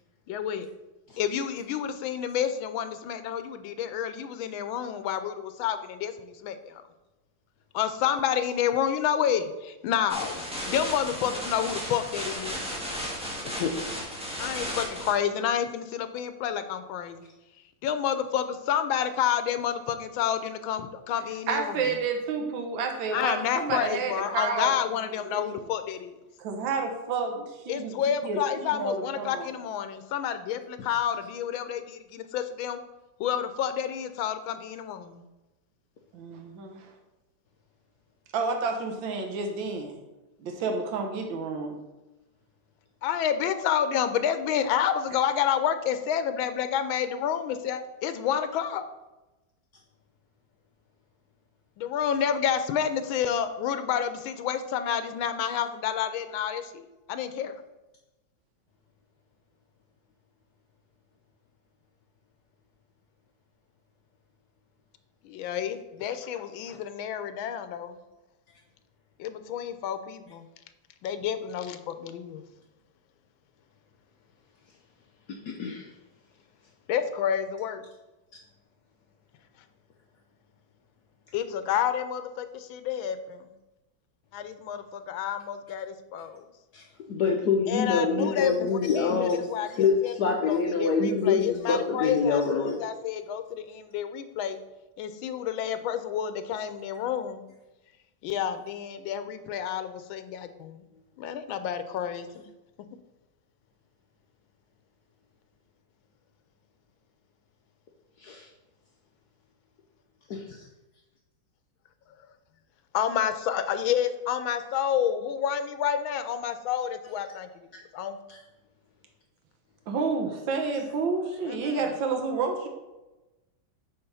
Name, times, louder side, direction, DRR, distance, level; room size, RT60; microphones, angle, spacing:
voice 1, 0.3-0.7 1.2-6.8 7.7-12.6 14.4-17.2 17.8-21.8 23.1-26.1 27.7-32.8 33.2-35.2 43.0-48.8 51.8-56.8 57.1-57.5 65.2-68.0 69.2-70.5 71.0-72.4 76.9-77.8 81.3-83.5 84.3-86.4 87.7-90.1 90.5-94.6 95.0-97.4 98.2-100.8 101.2-102.5 112.9-117.5 117.9-118.2 121.4-121.9, left 9 dB, 85° left, 10 dB, 1.4 m, -29 dB
sound 1, 10.1-15.1, equal, 5° right, 1.2 m, -35 dB
voice 2, 21.5-24.7 25.3-25.5 26.4-27.9 28.2-29.5 36.1-36.9 38.3-40.0 40.4-41.8 119.9-122.7, right 4 dB, 75° right, 3 dB, 1.7 m, -30 dB
voice 3, 75.5-75.9 86.7-92.8 108.2-108.5 110.3-110.4 118.3-118.4, left 5 dB, 65° left, 1 dB, 1.1 m, -26 dB
8.0 x 3.7 x 5.5 m, 1.0 s
omnidirectional pair, 2.1 m